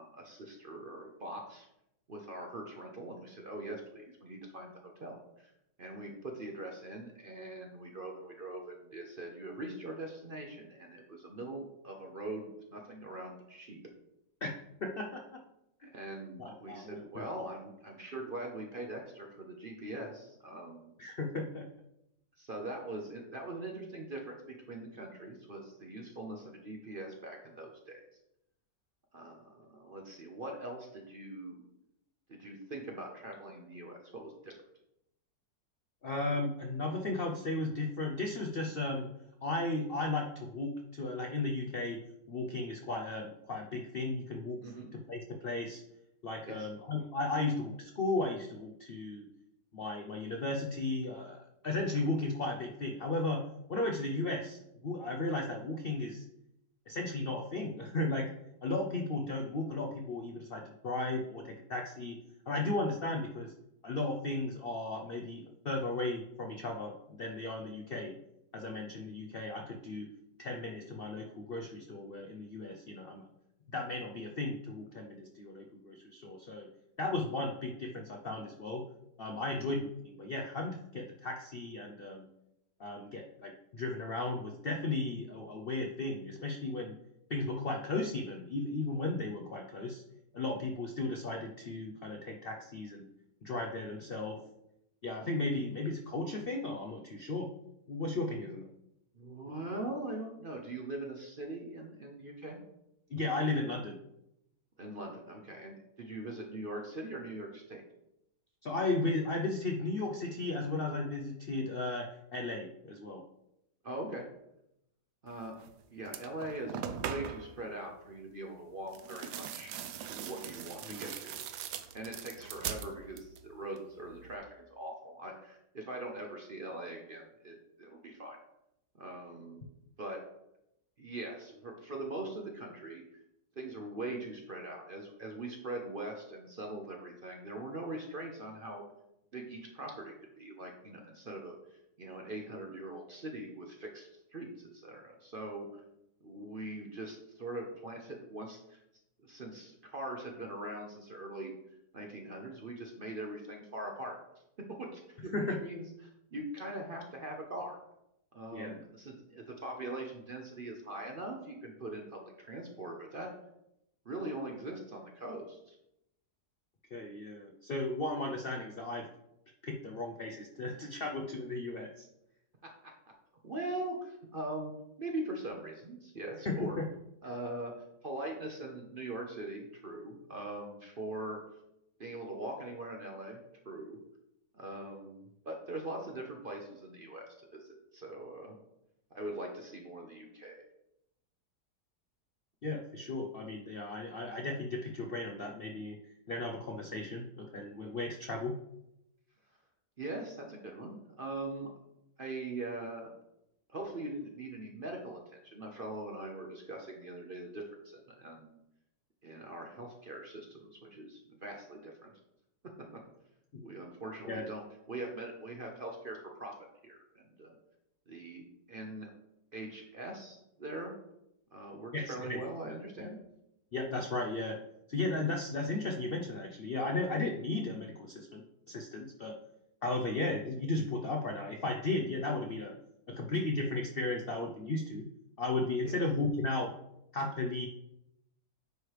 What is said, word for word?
a sister or a box with our Hertz rental, and we said, oh yes, please, we need to find the hotel. And we put the address in, and we drove and we drove, and it said, you have reached your destination. And it was the middle of a road with nothing around but sheep. And wow, we said, well, I'm I'm sure glad we paid extra for the G P S. Um, so that was that was an interesting difference between the countries, was the usefulness of a G P S back in those days. Uh, let's see, what else did you did you think about traveling in the U S? What was different? Um, another thing I would say was different. This was just um, I I like to walk to uh, like in the U K, walking is quite a quite a big thing. You can walk Mm-hmm. to place to place. Like Yes. um, I I used to walk to school. I used to walk to my my university. Uh, essentially, walking is quite a big thing. However, when I went to the U S, I realized that walking is essentially not a thing. Like a lot of people don't walk. A lot of people either decide to drive or take a taxi. And I do understand because a lot of things are maybe further away from each other than they are in the U K. As I mentioned, in the U K, I could do ten minutes to my local grocery store, where in the U S, you know, I'm that may not be a thing to walk ten minutes to your local grocery store. So that was one big difference I found as well. Um, I Mm-hmm. enjoyed walking, but yeah, having to get the taxi and um, um, get like driven around was definitely a, a weird thing, especially when things were quite close. Even even even when they were quite close, a lot of people still decided to kind of take taxis and drive there themselves. Yeah, I think maybe maybe it's a culture thing, or I'm not too sure. What's your opinions on that? Well, I don't know. Do you live in a city in in the U K? Yeah, I live in London. In London, okay. And did you visit New York City or New York State? So I vi- I visited New York City as well as I visited uh, L A as well. Oh, okay. Uh, yeah, L A is way too spread out for you to be able to walk very much to what you want to get to. And it takes forever because the roads or the traffic is awful. I, if I don't ever see L A again, it it'll be fine. Um, but yes, for, for the most of the country, things are way too spread out. As as we spread west and settled everything, there were no restraints on how big each property could be. Like, you know, instead of a, you know, an eight hundred year old city with fixed streets, et cetera. So we've just sort of planted once since cars have been around since the early nineteen hundreds, we just made everything far apart, which which means you kind of have to have a car. Yeah. Um, since the population density is high enough, you can put in public transport, but that really only exists on the coasts. Okay. Yeah. So what I'm understanding is that I've picked the wrong places to, to travel to in the U S. Well, um, maybe for some reasons, yes. For uh, politeness in New York City, true. Um, for being able to walk anywhere in L A, true. Um, but there's lots of different places in the U S to visit, so uh, I would like to see more of the U K. Yeah, for sure. I mean, yeah, I, I I definitely did pick your brain on that. Maybe in another conversation, and then where, where to travel. Yes, that's a good one. Um, I uh, hopefully you didn't need any medical attention. A fellow and I were discussing the other day the difference in in, in our healthcare systems, which is vastly different. We unfortunately Yeah, don't. We have med we have healthcare for profit here, and uh, the N H S there uh, works yes, fairly well, I yeah, understand. yep, that's right. Yeah. So yeah, that, that's that's interesting. You mentioned that actually. Yeah, I know I didn't need a medical assistant assistance, but however, yeah, you just brought that up right now. If I did, yeah, that would have been a, a completely different experience that I would have been used to. I would be instead of Yes. walking out happily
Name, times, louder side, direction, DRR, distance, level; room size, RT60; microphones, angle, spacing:
voice 1, 0.0-1.7 2.1-5.5 5.8-13.8 15.8-20.9 22.4-24.4 24.7-28.1 29.1-31.6 32.3-34.5 44.6-45.0 46.4-46.7 79.5-79.7 99.1-102.6 104.8-107.8 113.8-114.3 115.2-115.6 115.9-121.4 121.9-128.4 128.9-129.6 130.0-130.2 131.0-133.0 133.6-138.8 139.3-145.8 146.2-148.8 149.2-151.5 151.9-154.1 154.8-157.8 158.3-163.3 164.0-165.8 172.8-172.9 173.4-174.7 175.0-176.8 177.2-177.7 178.0-181.4 182.0-184.0 184.5-188.5 189.1-190.6 200.0-201.7 202.2-203.1 203.7-208.6 209.2-212.1 213.6-214.6 214.9-216.5 216.8-217.6 218.1-218.4 218.7-219.1 219.5-220.9 221.5-223.2 235.8-236.0, right 2 dB, 40° right, 1 dB, 0.8 m, -42 dB
voice 2, 14.8-15.4 15.8-15.9 16.4-17.5 21.0-21.7 36.0-39.1 39.4-42.0 42.3-44.6 44.9-45.8 46.2-49.3 49.7-51.4 51.6-53.4 53.7-56.2 56.9-58.3 58.6-62.2 62.5-63.5 63.8-68.1 68.5-70.1 70.4-73.3 73.7-76.7 77.0-78.8 79.2-82.3 82.8-87.0 87.3-90.0 90.3-93.0 93.4-94.4 95.0-97.5 97.9-98.7 103.1-104.0 108.6-113.2 120.8-121.1 155.3-155.6 158.5-158.8 166.9-169.1 169.6-172.1 176.4-176.8 192.6-196.0 196.3-198.5 213.5-213.7 214.3-214.4 221.9-222.4 223.0-223.1 223.7-224.6 224.9-229.3 229.8-232.7 233.1-235.1 235.4-236.7 237.1-237.7, left 2 dB, 55° left, 2 dB, 0.6 m, -35 dB
sound 1, 115.6-115.7 116.0-117.5 118.9-123.5 123.8-124.4, right 8 dB, 85° right, 1.2 m, -41 dB
9.5 x 3.2 x 4.8 m, 0.82 s
omnidirectional pair, 1.8 m